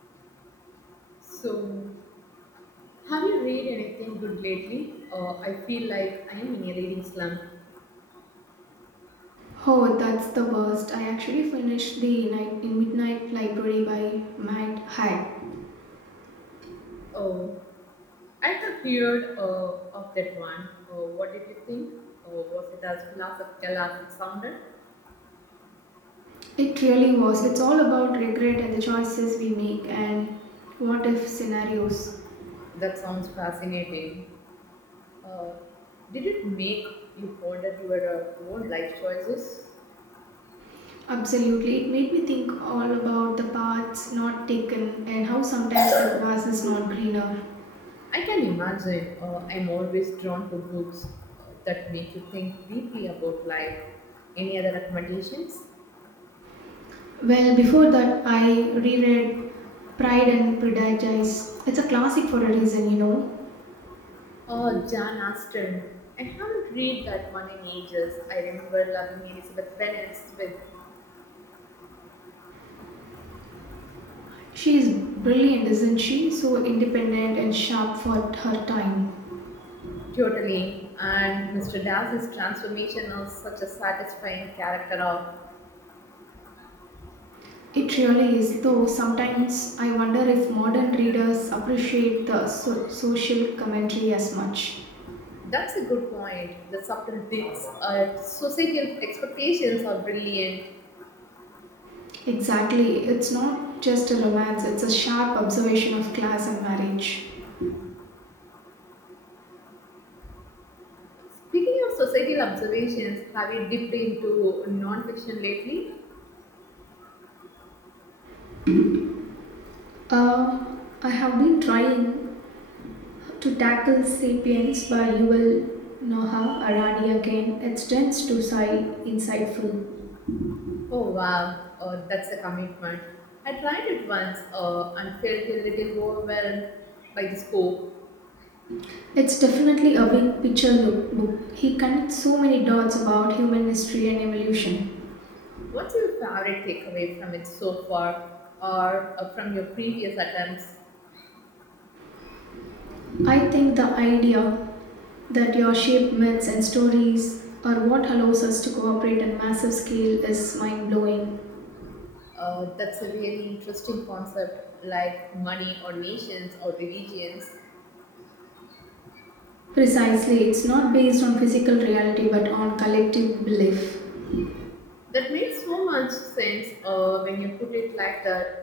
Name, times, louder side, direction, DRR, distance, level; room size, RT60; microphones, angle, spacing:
voice 1, 1.4-1.9 3.1-4.8 5.1-7.4 17.1-17.5 18.4-20.6 20.9-21.3 21.7-21.8 22.3-23.3 23.6-23.9 24.2-24.5 32.8-34.1 35.3-35.5 36.1-36.8 37.2-39.4 45.7-46.2 46.6-46.8 48.1-50.8 51.7-52.0 52.3-53.7 54.4-55.4 64.5-65.8 66.2-69.1 69.8-70.1 70.4-70.5 80.2-83.3 83.8-84.0 84.2-85.2 87.9-88.0 95.5-96.5 96.9-98.1 98.4-99.1 99.4-100.6 111.5-115.8 130.9-131.5 131.8-133.0 133.5-136.6 137.2-137.7 145.7-148.2 148.6-150.5 162.4-164.5 164.8-167.3 175.1-178.4, left 1 dB, 15° left, 3 dB, 0.6 m, -28 dB
voice 2, 9.5-15.6 16.7-16.8 26.6-30.3 30.8-32.1 41.1-45.9 46.2-47.4 57.1-59.3 60.0-63.2 74.5-79.4 79.8-80.0 87.7-94.7 95.3-95.5 102.3-107.2 107.6-107.7 118.7-119.4 120.1-120.7 121.0-122.2 122.5-125.7 126.0-130.8 138.7-145.1 145.5-145.8 152.0-154.6 155.3-162.0 169.7-174.6, right 1 dB, 55° right, -3 dB, 2.1 m, -22 dB
11.5 x 3.9 x 6.5 m, 1.1 s
head